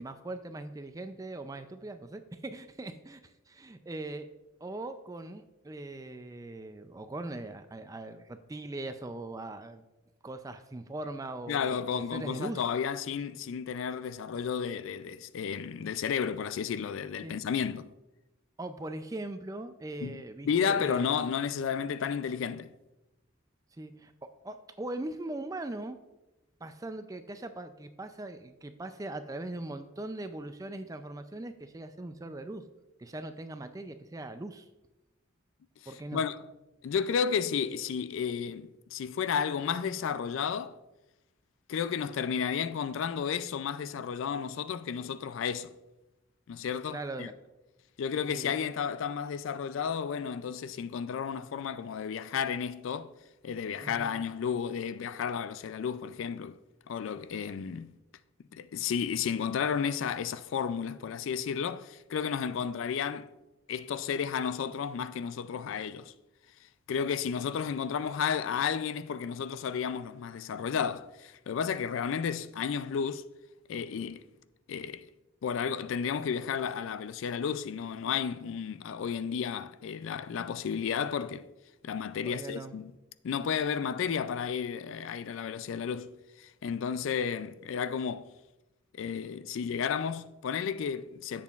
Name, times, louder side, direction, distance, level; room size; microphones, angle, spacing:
voice 1, 0.0-4.3 4.6-9.8 10.2-12.6 17.2-17.4 18.6-21.3 23.8-24.1 24.4-26.0 26.6-32.6 33.0-34.7 35.9-36.2 46.9-47.4 48.3-48.6 53.8-54.2 82.2-82.7, right 2 dB, 15° right, 0.4 m, -40 dB
voice 2, 11.5-17.9 20.0-22.7 36.1-36.4 36.8-40.8 41.7-45.7 46.5-47.3 48.0-53.1 53.4-56.6 56.9-57.9 58.5-63.3 63.7-66.1 66.9-73.3 73.7-74.2 74.7-75.1 75.4-81.5 81.8-82.9 83.2-86.1 86.4-88.3 88.9-91.4, left 7 dB, 75° left, 0.3 m, -32 dB
10.5 x 7.5 x 2.4 m
head